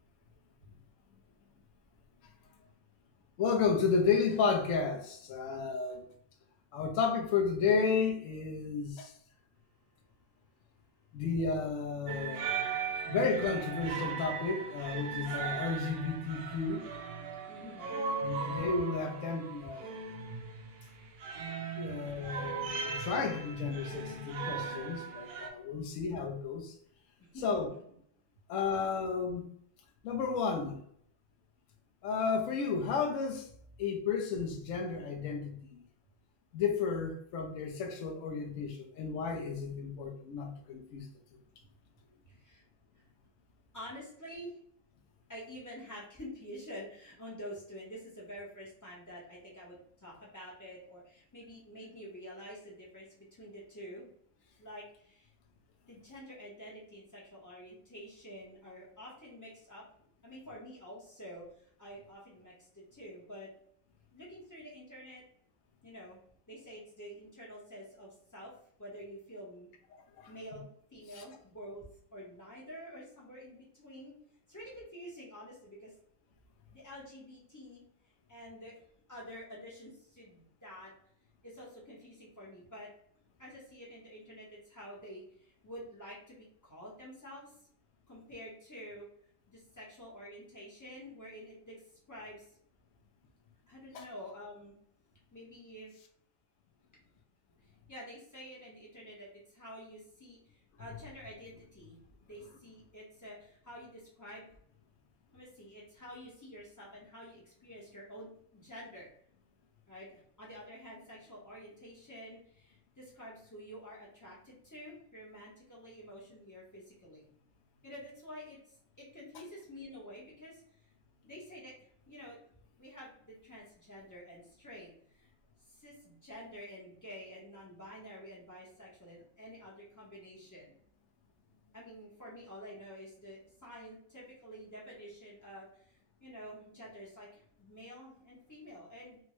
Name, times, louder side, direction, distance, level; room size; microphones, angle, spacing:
voice 1, 3.4-6.1 6.7-9.1 11.1-12.5 13.1-16.9 18.0-19.9 21.8-26.7 27.4-27.7 28.5-29.5 30.0-30.8 32.0-33.5 33.8-35.8 36.5-41.1 70.2-70.3 71.1-71.2 93.9-94.0, left 5 dB, 75° left, 0.7 m, -32 dB
sound 1, 12.1-25.5, right 6 dB, 75° right, 0.8 m, -38 dB
voice 2, 17.5-18.0 27.2-27.4 27.7-27.8 42.3-42.6 43.7-44.6 45.3-54.1 54.6-55.3 55.9-59.8 60.2-63.5 64.1-65.2 65.8-66.2 66.5-68.5 68.8-69.7 70.3-71.8 72.1-74.1 74.5-75.9 76.7-77.8 78.3-78.8 79.1-80.9 81.4-82.9 83.4-87.5 88.1-89.1 89.5-91.8 92.1-92.5 93.7-94.7 95.3-95.9 97.9-104.5 105.3-109.1 109.9-117.3 117.8-118.6 119.0-120.6 121.2-121.7 122.1-122.4 122.8-125.3 125.7-130.7 131.7-139.2, equal, 25° left, 0.4 m, -49 dB
3.4 x 2.1 x 3.0 m
omnidirectional pair, 2.0 m